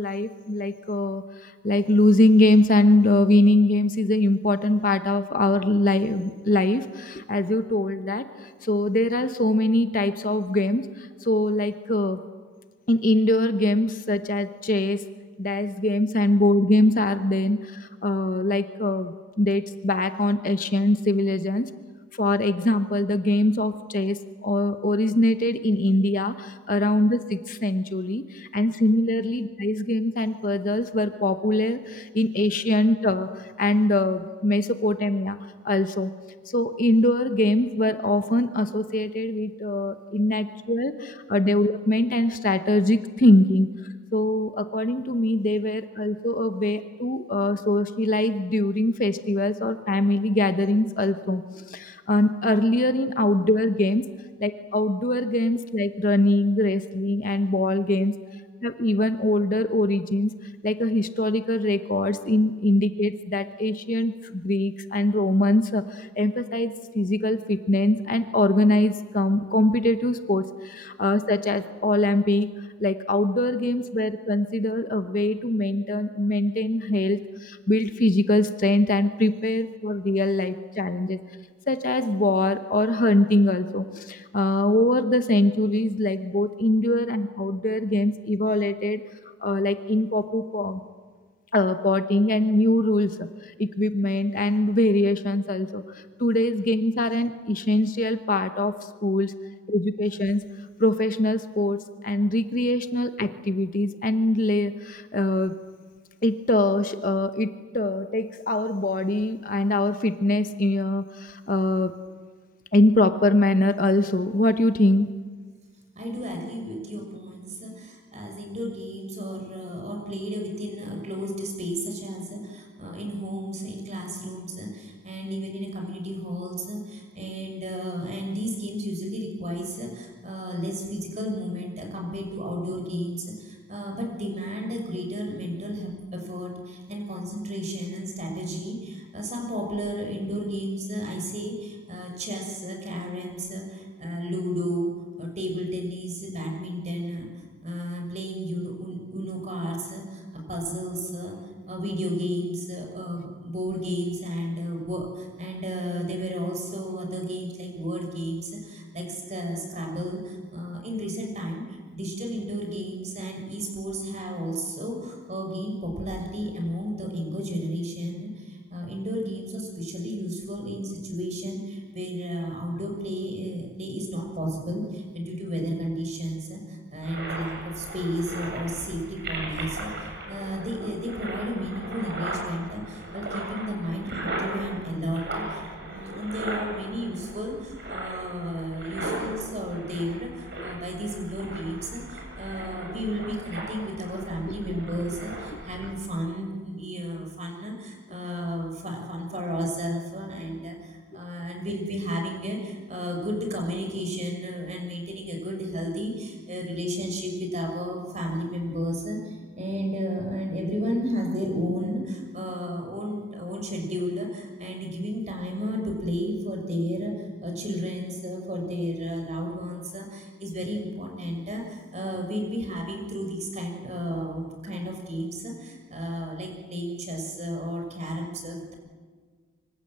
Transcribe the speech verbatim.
Life like uh, like losing games and uh, winning games is an important part of our life life, as you told that. So there are so many types of games. So like uh, in indoor games such as chess, dice games and board games are then uh, like uh, dates back on ancient civilizations. For example, the games of chess or originated in India around the sixth century, and similarly, dice games and puzzles were popular in ancient uh, and uh, Mesopotamia also. So, indoor games were often associated with uh, intellectual uh, development and strategic thinking. So, according to me, they were also a way to uh, socialize during festivals or family gatherings also. And earlier in outdoor games, like outdoor games like running, wrestling, and ball games have even older origins, like a historical records in indicates that ancient Greeks and Romans uh, emphasized physical fitness and organized com- competitive sports uh, such as Olympic. Like outdoor games were considered a way to maintain maintain health, build physical strength, and prepare for real life challenges such as war or hunting also. Uh, over the centuries, like both indoor and outdoor games evolved, uh, like in popu uh, potting and new rules, equipment and variations also. Today's games are an essential part of schools, educations, professional sports and recreational activities, and la- uh, it uh, sh- uh, it uh, takes our body and our fitness in a, uh, in proper manner also. What do you think? I do agree with your points, uh, as indoor games or uh, or played within a closed space such as uh, in homes, in classrooms, uh, and even in a community halls, uh, and uh, and these games usually requires uh, less physical movement uh, compared to outdoor games, uh, but demand a greater mental hef- effort and concentration and strategy. Uh, some popular indoor games, uh, I say, uh, chess, uh, caroms, uh, uh, ludo, uh, table tennis, badminton, uh, playing Uno, Un- Uno cards, uh, puzzles, uh, uh, video games, uh, uh, board games, and uh, wo- and uh, there were also other games like word games, like Sc- Scrabble. Uh, in recent time, digital indoor games and esports have also uh, gained popularity among the younger generation. Uh, indoor games are especially useful in situation where uh, outdoor play uh, play is not possible due to weather conditions and the lack of space uh, or safety corners. Uh, they, uh, they provide a meaningful engagement uh, while keeping the mind active and alert. Mm, and there are many useful uh, usefuls are there uh, by these indoor games. Uh, we will be connecting with our family members, uh, having fun, yeah, fun, uh, fun, fun for ourselves, and uh, and we'll be having a, uh good communication uh, and maintaining a good healthy uh, relationship with our family members. And uh, and everyone has their own uh, own own schedule, and giving time uh, to play for their uh, children's, uh, for their uh, loved ones, uh, is very important. Uh, we'll be having through these kind uh, kind of games, uh, like playing chess uh, or caroms uh, with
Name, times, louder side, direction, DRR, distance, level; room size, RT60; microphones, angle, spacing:
voice 1, 0.0-12.2 12.9-15.0 15.4-21.7 22.1-35.4 35.6-36.1 36.5-43.7 44.1-54.0 54.4-58.1 58.6-60.3 60.6-81.2 81.7-89.0 89.4-90.8 91.5-99.3 99.7-100.4 100.8-105.5 106.2-112.0 112.7-115.1 194.7-194.8, left 1 dB, 45° left, 10 dB, 1.0 m, -23 dB
voice 2, 115.9-147.3 147.6-151.4 151.7-228.7, equal, 35° right, 3 dB, 6.1 m, -33 dB
sound 1, 177.0-195.9, right 1 dB, 55° right, 7.7 m, -37 dB
25.5 x 25.0 x 7.8 m, 1.6 s
head